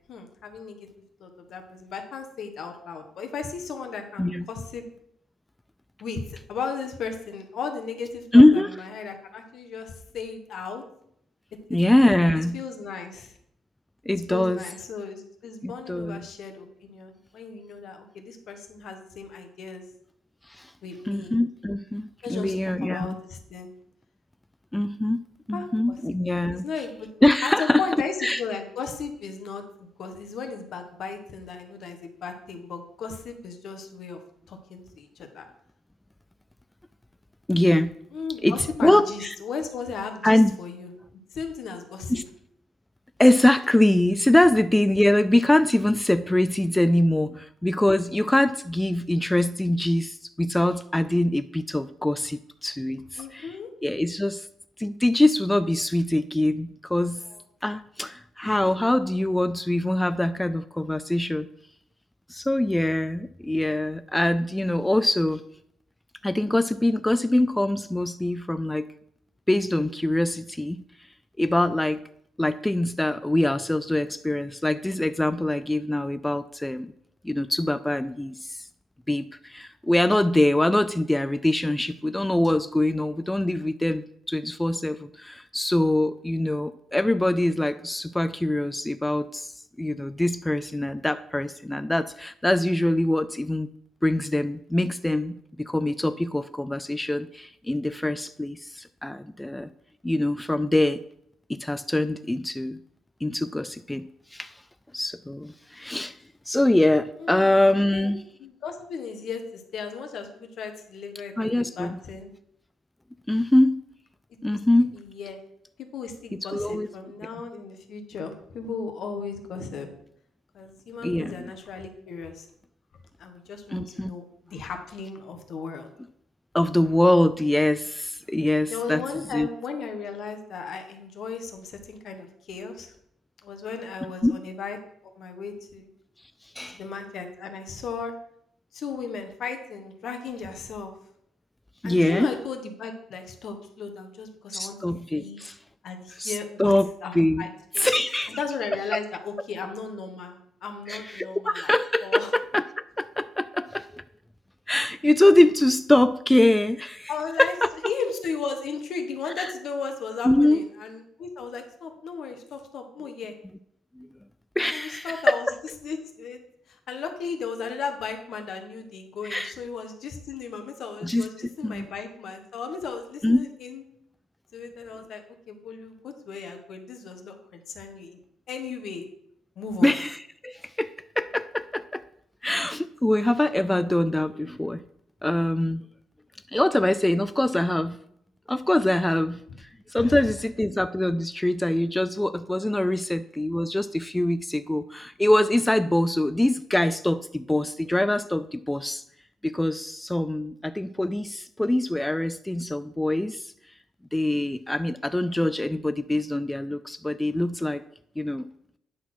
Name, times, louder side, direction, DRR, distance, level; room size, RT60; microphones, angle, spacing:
voice 1, 0.1-0.9 1.2-4.8 6.0-10.8 11.7-13.3 14.1-19.8 20.8-21.4 22.2-23.7 25.5-26.0 26.5-27.1 27.4-34.2 34.5-35.5 38.1-40.9 41.3-42.3 53.2-53.7 57.2-57.4 107.2-107.6 107.9-108.1 108.4-112.3 114.5-115.4 115.8-119.9 120.5-122.5 123.2-125.9 128.7-132.9 133.4-134.8 135.2-135.9 136.7-138.1 138.7-140.9 141.8-144.8 145.2-145.4 145.8-151.7 152.0-152.3 157.1-163.3 164.7-166.4 166.7-173.8 174.5-178.2 178.5-179.0 179.6-180.0 189.5-189.6 190.0-190.4 192.9-193.0, left 5 dB, 70° left, 5 dB, 1.3 m, -36 dB
voice 2, 8.3-8.7 11.7-12.6 14.1-14.7 15.6-16.3 20.5-20.7 21.1-23.2 24.7-25.2 25.5-26.6 27.2-27.8 28.2-28.4 37.5-37.9 38.4-39.4 40.2-40.5 42.1-42.2 43.2-53.5 53.8-54.5 54.8-57.2 57.6-61.5 62.3-65.4 66.2-68.9 69.5-70.8 71.4-72.0 72.4-76.9 77.2-78.7 79.1-93.7 94.0-99.7 100.0-101.0 101.5-102.8 103.2-104.6 104.9-106.2 106.5-108.2 111.4-112.0 113.3-113.8 114.4-114.9 116.5-116.9 121.0-121.5 123.7-124.1 126.5-129.0 129.3-129.5 134.2-134.3 136.6-136.8 141.8-142.3 144.5-145.6 146.2-146.3 146.6-146.9 147.1-147.4 147.8-148.4 150.9-154.0 154.7-157.1 157.4-157.7 159.4-159.5 160.2-160.6 164.0-164.1 164.6-165.5 169.3-169.5 171.0-171.3 171.6-171.9 173.2-173.4 179.8-180.9 181.2-182.0 182.4-184.8 185.2-185.8 186.5-188.0 188.5-199.0 199.4-203.5 204.1-207.8 208.2-208.5, left 1 dB, 10° left, 12 dB, 0.3 m, -23 dB
9.5 x 4.1 x 6.1 m, 0.71 s
cardioid pair, 90°, 0 cm